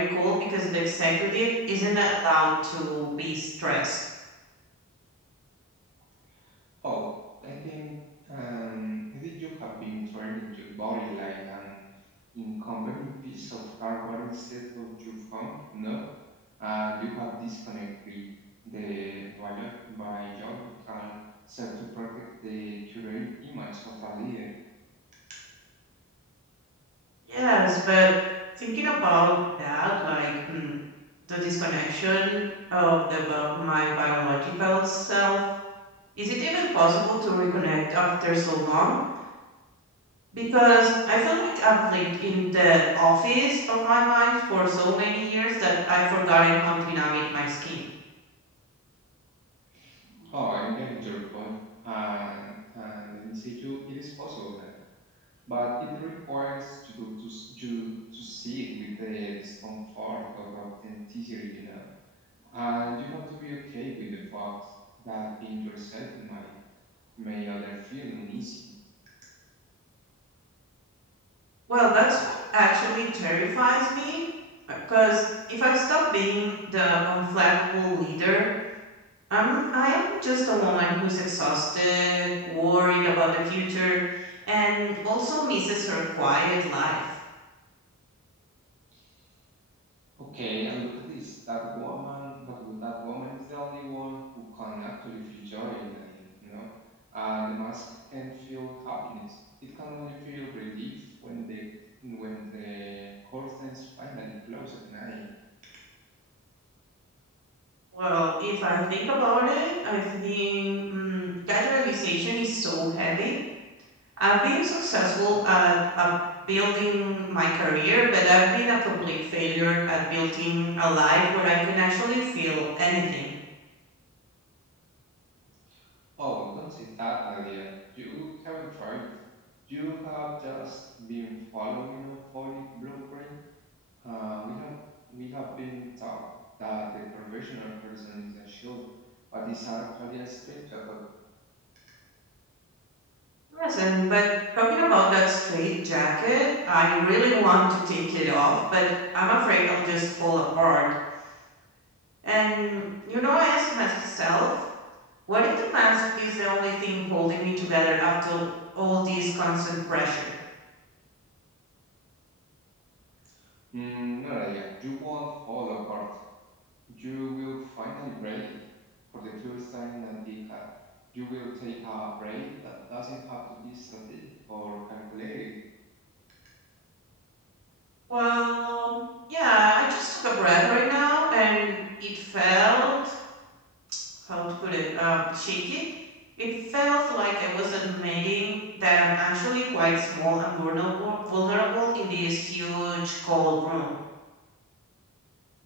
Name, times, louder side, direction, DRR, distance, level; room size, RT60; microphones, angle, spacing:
voice 1, 0.0-4.0 27.3-28.1 28.6-30.8 31.3-32.4 32.7-35.4 36.2-39.0 40.3-47.9 71.7-74.3 74.9-75.2 75.5-78.5 79.3-87.0 107.9-113.4 114.2-116.1 116.5-123.3 143.5-144.3 144.5-148.9 149.1-150.8 152.2-154.5 155.3-158.5 158.7-160.4 178.1-179.0 179.3-183.1 184.3-185.8 186.4-193.9, right 1 dB, 80° right, -5 dB, 1.2 m, -24 dB
voice 2, 7.4-8.0 8.2-11.8 12.3-16.0 16.6-18.2 18.6-21.2 21.5-24.5 49.7-54.8 55.5-61.8 62.5-64.7 65.0-66.5 67.2-68.7 88.9-89.0 90.2-96.7 97.1-99.4 99.6-101.6 102.0-105.3 125.7-125.8 126.2-129.1 129.7-133.4 134.0-134.8 135.1-136.2 136.6-138.8 139.3-141.0 163.7-166.0 167.0-168.5 169.1-170.6 171.1-175.5, right 1 dB, 40° right, -6 dB, 0.8 m, -37 dB
3.6 x 2.7 x 4.1 m, 1.1 s
head